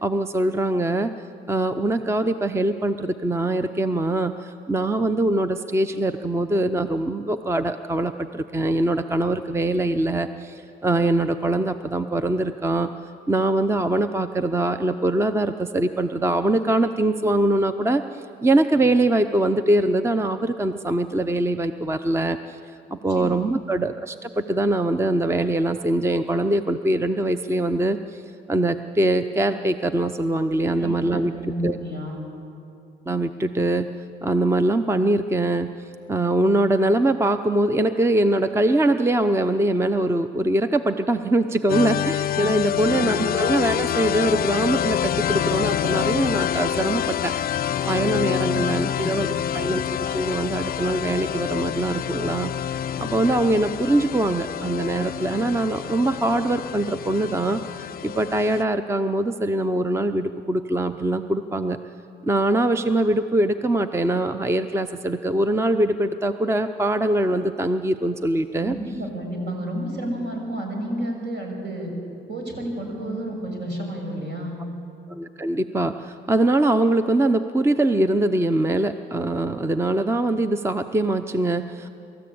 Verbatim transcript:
அவங்க சொல்றாங்க, "அ உனக்காவது இப்ப ஹெல்ப் பண்றதுக்கு நான் இருக்கேன்ம்மா. நான் வந்து உன்னோட ஸ்டேஜ்ல இருக்கும்போது நான் ரொம்ப கட கவலைப்பட்டுருக்கேன். என்னோட கணவருக்கு வேலை இல்ல. அ என்னோட குழந்தை அப்பதான் பொறந்திருக்கான். நான் வந்து அவன பார்க்கறதா, இல்ல பொருளாதாரத்த சரி பண்றதா, அவனுக்கான திங்ஸ் வாங்கணும்னா கூட எனக்கு வேலை வாய்ப்பு வந்துட்டே இருந்தது. ஆனா அவருக்கு அந்த சமயத்துல வேலை வாய்ப்பு வரல. அப்போ நிச்சயமா. ரொம்ப கட கஷ்டப்பட்டு தான் நான் வந்து அந்த வேலையெல்லாம் செஞ்சேன். என் குழந்தைய கொண்டு போய் ரெண்டு வயசுலயே வந்து அந்த டே கேர் டேக்கர்லாம் சொல்லுவாங்க இல்லையா? அந்த மாரிலாம் விட்டுட்டு அப்படியா? லாம் விட்டுட்டு, அந்த மாரிலாம் பண்ணியிருக்கேன். அ உன்னோட நெலைம பார்க்கும்போது எனக்கு என்னோட கல்யாணத்திலேயே அவங்க வந்து என் மேல ஒரு ஒரு இரக்கப்பட்டுட்டாங்கன்னு வச்சுக்கோங்களேன். ஏன்னா இந்த பொண்ணு நான் நல்ல வேலை செய்யுது, ஒரு கிராமத்தில கட்டிக் குடுக்குறோம்னு அப்ப நெறைய நான் க சிரமப்பட்டேன். பயண நேரங்கள்ல இரவு பயணம் செஞ்சுட்டு இங்க வந்து அடுத்த நாள் வேலைக்கு வர மாரிலாம் இருக்குங்களா, அப்போ வந்து அவங்க என்ன புரிஞ்சுக்குவாங்க அந்த நேரத்தில. ஆனா நான் ரொம்ப ஹார்ட் ஒர்க் பண்ற பொண்ணு தான். இப்ப டயர்டா இருக்காங்கும்போது, சரி நம்ம ஒரு நாள் விடுப்பு குடுக்கலாம் அப்படிலாம் குடுப்பாங்க. நான் அனாவசியமா விடுப்பு எடுக்க மாட்டேன். நான் ஹையர் கிளாஸஸ் எடுக்க ஒரு நாள் விடுப்பு எடுத்தா கூட பாடங்கள் வந்து தங்கிரும்ன்னு சொல்லிட்டு. கண்டிப்பா, கண்டிப்பாங்க. ரொம்ப சிரமமா இருக்கும். அத நீங்க வந்து அடுத்து கோச் பண்ணி கொண்டு போறதும் கொஞ்சம் கஷ்டமாயிரும் இல்லையா? ஆமாங்க, கண்டிப்பா. அதனால அவங்களுக்கு வந்து அந்த புரிதல் இருந்தது என் மேல. அ அதனால தான் வந்து இது சாத்தியமாச்சுங்க.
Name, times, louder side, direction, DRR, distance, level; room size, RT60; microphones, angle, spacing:
voice 1, 0.0-1.1 1.5-12.9 13.3-22.6 22.9-28.2 28.5-31.3 31.6-31.8 33.1-33.9 34.2-35.7 36.1-47.3 47.9-61.8 62.2-68.8 75.1-81.9, right 1 dB, 15° right, 10 dB, 0.6 m, -23 dB
voice 2, 30.8-32.2 42.3-43.0 48.4-49.3 68.6-71.9 72.3-74.6, right 1 dB, 60° right, 1 dB, 6.6 m, -31 dB
sound 1, 41.7-58.6, left 10 dB, 50° left, 0.5 m, -27 dB
25.5 x 14.0 x 8.7 m, 2.7 s
cardioid pair, 90°, 20 cm